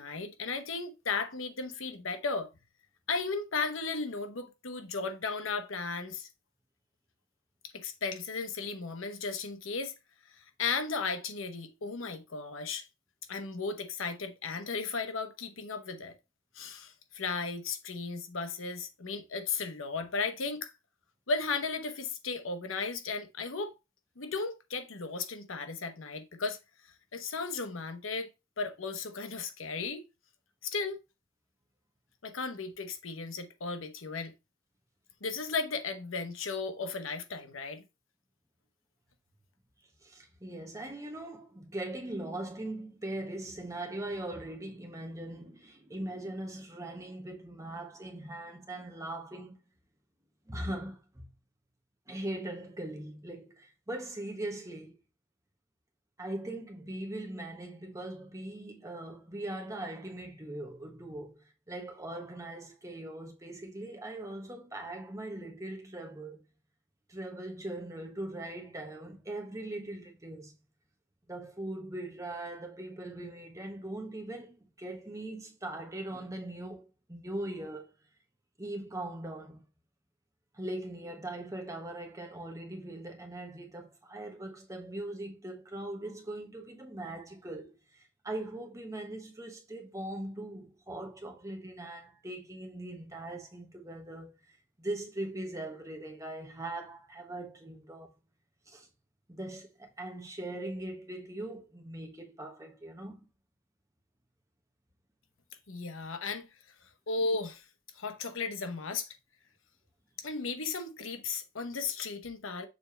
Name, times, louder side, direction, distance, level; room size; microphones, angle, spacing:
voice 1, 0.0-2.5 3.1-6.3 7.7-9.9 10.3-12.9 13.3-16.1 16.5-20.7 21.3-23.7 24.2-26.6 27.1-28.3 28.6-30.1 30.6-31.0 32.2-34.3 35.2-37.8 105.7-106.5 107.1-107.6 107.9-109.1 110.2-112.7, left 4 dB, 85° left, 1.0 m, -35 dB
voice 2, 40.0-49.6 50.5-51.2 52.1-55.0 56.2-66.4 67.1-70.6 71.3-77.9 78.6-79.7 80.5-98.1 98.7-98.9 99.3-103.2, right 1 dB, 15° right, 1.2 m, -40 dB
6.8 x 3.4 x 4.2 m
head